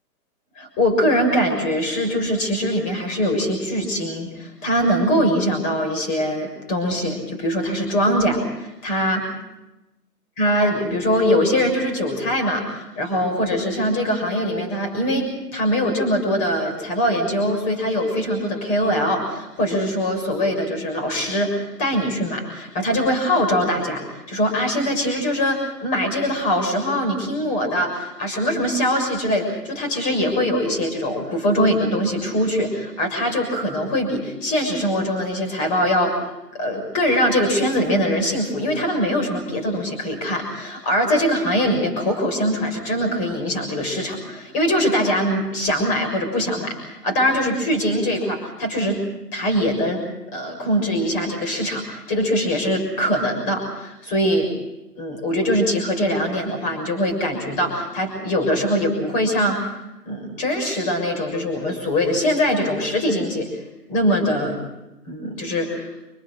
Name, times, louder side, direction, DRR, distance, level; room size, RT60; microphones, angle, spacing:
voice 1, 0.6-9.2 10.4-49.0 49.3-50.0 50.3-54.5 55.0-59.7 60.0-63.6 63.9-64.6 65.0-65.9, equal, 15° left, 4 dB, 6.7 m, -22 dB
29.5 x 27.5 x 4.1 m, 0.95 s
figure-of-eight pair, 150°, 47 cm